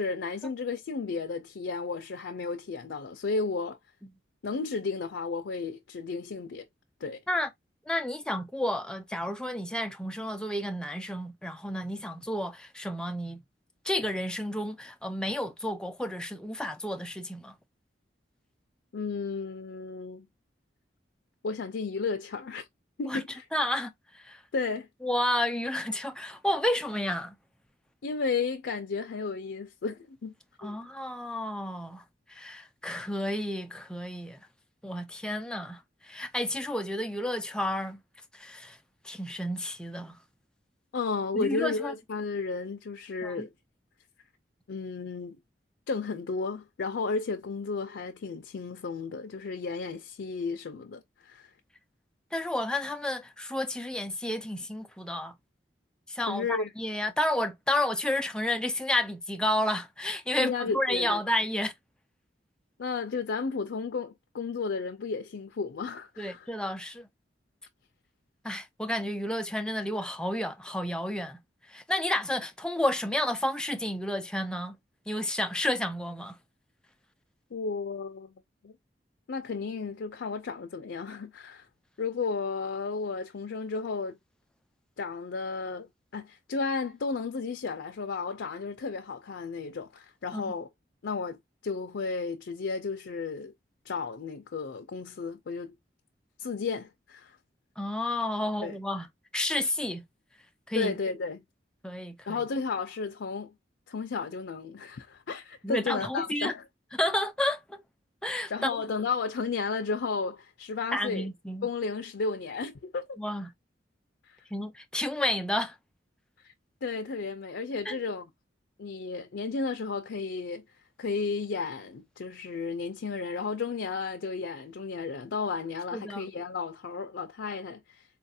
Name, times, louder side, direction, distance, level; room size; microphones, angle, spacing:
voice 1, 0.0-3.8 4.4-6.6 7.0-7.2 18.9-20.3 21.4-22.7 23.0-23.4 24.5-24.9 28.0-30.3 30.6-30.8 40.9-43.5 44.7-45.4 45.9-51.5 56.3-56.7 60.4-61.2 62.8-66.5 77.5-78.3 78.6-78.7 79.3-81.7 82.0-84.2 85.0-90.7 91.0-93.5 93.9-95.7 96.4-97.4 98.6-98.8 100.7-101.4 102.3-103.5 103.9-106.6 108.5-111.3 111.6-113.2 114.3-114.4 116.8-118.3 118.8-120.6 121.0-128.0, left 4 dB, 80° left, 0.4 m, -33 dB
voice 2, 7.9-13.4 13.8-17.5 23.1-23.2 23.5-24.4 25.0-27.3 30.6-32.0 32.3-34.5 34.8-38.0 38.3-38.8 39.0-40.2 41.3-41.9 43.2-43.5 52.3-55.3 56.1-61.7 66.2-67.1 68.4-71.4 71.7-74.8 75.1-76.4 90.3-90.4 97.8-99.1 99.3-100.0 100.7-101.0 101.8-102.4 105.6-106.5 107.0-107.8 108.2-108.8 110.9-111.7 113.2-113.5 114.5-115.8 117.9-118.0 125.9-126.3, left 1 dB, 5° left, 0.4 m, -31 dB
3.9 x 2.4 x 2.6 m
head